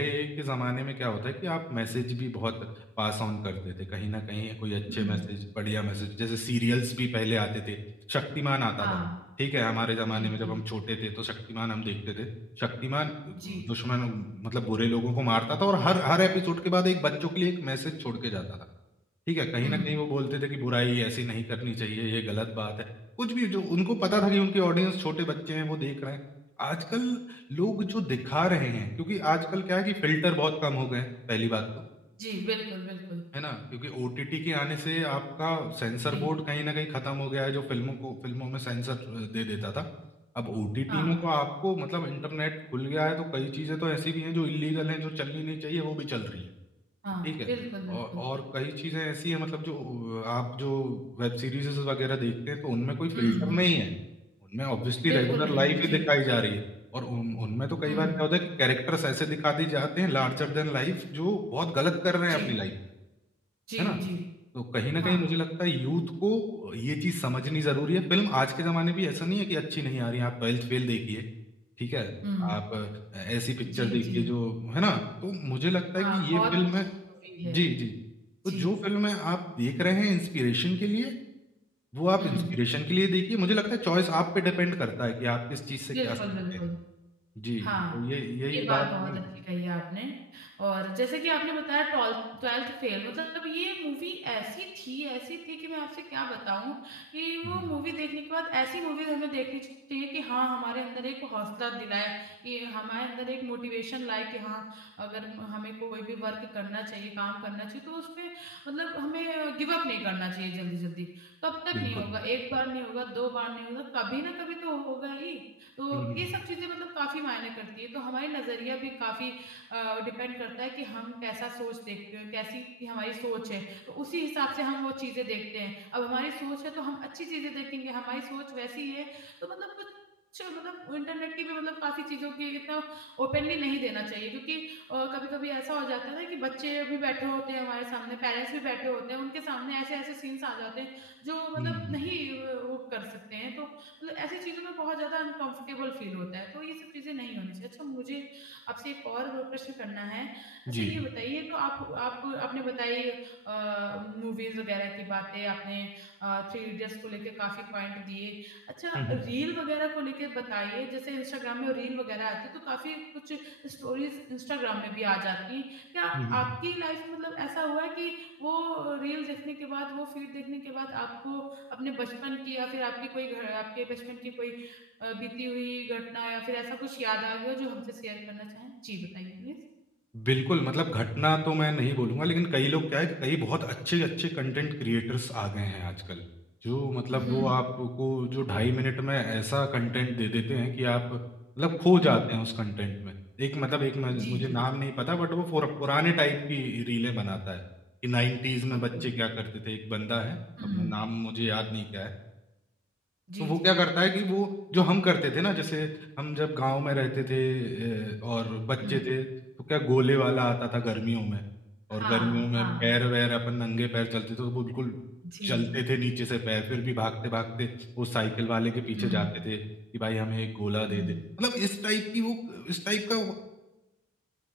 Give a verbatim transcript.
पहले के ज़माने में क्या होता है कि आप मैसेज भी बहुत पास ऑन करते थे, कहीं न कहीं कोई अच्छे हुँ। मैसेज, बढ़िया मैसेज, जैसे सीरियल्स भी पहले आते थे, शक्तिमान आता था, हाँ। ठीक है? हमारे ज़माने में जब हम हुँ। छोटे थे तो शक्तिमान हम देखते थे। शक्तिमान जी। दुश्मन मतलब बुरे लोगों को मारता था और हर हर एपिसोड के बाद एक बच्चों के लिए एक मैसेज छोड़ के जाता था। ठीक है? कहीं न कहीं वो हुँ। बोलते थे कि बुराई ऐसी नहीं करनी चाहिए, ये गलत बात है। कुछ भी जो उनको पता था कि उनकी ऑडियंस छोटे बच्चे हैं, वो देख रहे हैं। आजकल लोग जो दिखा रहे हैं, क्योंकि आजकल क्या है कि फ़िल्टर बहुत कम हो गए हैं, पहली बात तो, जी, बिल्कुल, बिल्कुल। है ना? क्योंकि ओटीटी के आने से आपका सेंसर जी। बोर्ड कहीं न कहीं खत्म हो गया है, जो फ़िल्मों को फ़िल्मों में सेंसर अ, दे देता था। अब ओटीटी में हाँ। तो आपको मतलब इंटरनेट खुल गया है, तो कई चीज़ें तो ऐसी भी हैं जो इल्लीगल हैं, जो चलनी नहीं चाहिए, वो भी चल रही हैं। ठीक हाँ, है? बिल्कुल, औ बिल्कुल। और कई चीज़ें ऐसी हैं मतलब जो अ, आप जो वेब सीरीज़ेज़ वग़ैरह देखते हैं तो उनमें कोई हुँ, फ़िल्टर नहीं हुँ। है। उनमें ऑब्वियसली बिल्कुल रेगुलर नहीं है, लाइफ़ ही जी। दिखाई जा रही है और उन उनमें तो कई बार क्या हुँ। होता है कि कैरेक्टर्स ऐसे दिखा दिए जाते हैं लार्जर दैन लाइफ़, जो बहुत गलत कर रहे हैं जी। अपनी लाइफ़ में, है ना? जी, जी। तो कहीं न कहीं हाँ। मुझे लगता है यूथ को ये चीज़ समझनी ज़रूरी है। फ़िल्म आज के ज़माने में ऐसा नहीं है कि अच्छी नहीं आ रही है, आप ट्वेल्थ फ़ेल देखिए, ठीक है? हुँ। आप अ, ऐसी पिक्चर जी, देखिए जी। जो, है ना? तो मुझे लगता है हाँ, कि ये बहुत फ़िल्म है। अच्छी मूवी है। जी, जी। तो जी। जो फ़िल्में आप देख रहे हैं इंस्पिरेशन के लिए, वो आप हुँ। इंस्पिरेशन के लिए देखिए। मुझे लगता है चॉइस आप पे डिपेंड करता है कि आप किस चीज़ से क्या बिल्कुल, सीखते हैं। बिल्कुल। जी, तो हाँ, ये ये यही बात बात बहुत अच्छी कही है आपने। और जैसे कि आपने बताया ट्वेल्थ ट्वेल्थ फेल मतलब ये मूवी ऐसी थी ऐसी थी कि मैं आपसे क्या बताऊँ कि वो जी, मूवी देखने के बाद ऐसी मूवीज़ हमें देखनी चाहिए कि हाँ, हमारे अंदर एक हौसला दिलाए, कि हमारे अंदर एक मोटिवेशन लाए कि हाँ, अगर म- हमें कोई भी वर्क करना चाहिए, काम करना चाहिए तो उसपे मतलब हमें गिव अप नहीं करना चाहिए जल्दी-जल्दी। कब तक नहीं बिल्कुल। होगा, एक बार नहीं होगा, दो बार नहीं होगा, कभी ना कभी तो होगा ही। हुँ, तो हुँ, ये हुँ। सब चीज़ें मतलब काफ़ी मायने करती है। तो हमारी नज़रिया भी काफ़ी अ, डिपेंड करता है कि हम कैसा सोच देखते हैं, कैसी हमारी सोच है। तो उसी हिसाब से हम वो चीज़ें देखते हैं। अब हमारी सोच है तो हम अच्छी चीज़ें देखेंगे, हमारी सोच वैसी है तो मतलब कुछ मतलब इंटरनेट की भी मतलब काफ़ी चीज़ों की इतना ओपनली नहीं देना चाहिए क्योंकि अ, कभी-कभी ऐसा हो जाता है ना कि बच्चे भी बैठे होते हैं हमारे सामने, पेरेंट्स भी बैठे होते हैं, उनके सामने ऐसे-ऐसे सीन्स आ जाते हैं जो मतलब हुँ, हुँ। नहीं अ, वो कर सकते हैं। तो मतलब ऐसी चीज़ों में बहुत ज़्यादा अनकंफर्टेबल फ़ील होता है, तो ये सब चीज़ें नहीं होनी चाहिए। अच्छा मुझे आपसे एक और प्रश्न करना है। अच्छा जी। ये बताइए तो आप आप आपने बताई अ, मूवीज़ वग़ैरह की बातें आपने अ, थ्री इडियट्स को लेके काफ़ी पॉइंट दिए। अच्छा हुँ, हुँ। रील वग़ैरह को लेके बताइए, जैसे इंस्टाग्राम में रील वग़ैरह आती है तो काफ़ी कुछ स्टोरीज़ इंस्टाग्राम में भी आ जाती हैं। क्या हुँ, हुँ, हुँ। आपकी लाइफ़ में मतलब ऐसा हुआ है कि वो रील देखने के बाद, वो फ़ीड देखने के बाद आपको अपने बचपन की या फिर आपकी कोई घ आपके बचपन की कोई अ, बीती हुई घटना या फिर ऐसा कुछ याद आ गया हो जो हमसे शेयर करना चाहें? जी, बताइए प्लीज़। बिल्कुल, मतलब घटना तो मैं नहीं बोलूँगा, लेकिन कई लोग क्या है कि कई बहुत अच्छे-अच्छे कंटेंट क्रिएटर्स आ गए हैं आजकल। जो मतलब वो हुँ, आपको जो ढाई मिनट में ऐसा कंटेंट दे देते हैं कि आप मतलब खो जाते हैं उस कंटेंट में। एक मतलब एक म जी, मुझे जी। नाम नहीं पता, बट वो पुर पुराने टाइप की रीलें बनाता है, कि नाइंटीज़ में ओके। बच्चे क्या करते थे। एक बंदा है, अब मैं हुँ। नाम मुझे याद नहीं क्या है। तो जी, वो क्या जी। करता है कि वो जो हम करते थे ना, जैसे हम जब गाँव में रहते थे अ, और बच्चे हुँ। थे, तो क्या गोले वाला आता था गर्मियों में, और हाँ, गर्मियों में हाँ। पैर-वैर अपन नंगे पैर चलते थे, तो बिल्कुल जी। जलते थे नीचे से पैर, फिर भी भागते-भागते वो साइकिल वाले के पीछे हुँ, जाते थे कि भाई हमें एक गोला दे दे। हुँ। मतलब इस टाइप की वो इस टाइप का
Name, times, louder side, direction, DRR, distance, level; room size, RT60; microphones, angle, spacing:
voice 1, 0.0-2.5 3.0-7.8 8.1-8.9 9.4-12.3 12.6-18.6 19.3-22.7 23.2-26.2 26.6-31.6 33.3-39.9 40.3-46.5 47.2-47.5 47.9-53.9 54.5-56.6 56.9-62.7 63.8-64.0 64.5-71.2 71.8-72.1 72.4-76.8 77.4-77.9 78.4-81.1 81.9-86.2 86.5-86.6 87.4-87.7 87.9-89.2 97.5-97.6 111.7-111.9 115.9-116.2 141.6-142.0 150.7-150.9 158.9-159.2 166.1-166.4 180.1-186.2 186.6-191.2 191.6-193.1 193.4-197.6 198.0-200.4 200.6-202.1 203.4-205.9 206.2-209.3 209.7-211.4 211.9-215.0 215.4-217.7 218.0-219.6 219.9-223.3, left 1 dB, 10° left, 4 dB, 1.7 m, -29 dB
voice 2, 4.9-5.3 8.8-9.2 10.1-10.6 13.3-13.6 19.6-19.9 24.1-24.3 32.2-33.2 36.1-36.3 40.9-41.2 47.0-48.2 53.1-53.7 55.0-56.1 57.8-58.2 62.3-62.5 63.7-64.2 65.0-65.3 72.2-72.6 73.6-74.3 76.0-76.5 77.2-77.7 78.4-78.8 82.2-82.5 85.9-86.8 87.6-88.0 88.5-129.8 130.3-162.4 162.7-163.0 163.3-179.5 187.1-187.6 192.0-192.2 194.1-194.6 198.7-199.1 200.6-201.0 203.3-203.7 208.8-209.0 211.9-213.0 215.3-215.7 218.9-219.4 220.9-221.3, right 2 dB, 45° right, 0 dB, 1.5 m, -34 dB
25.5 x 13.0 x 3.7 m, 0.98 s
head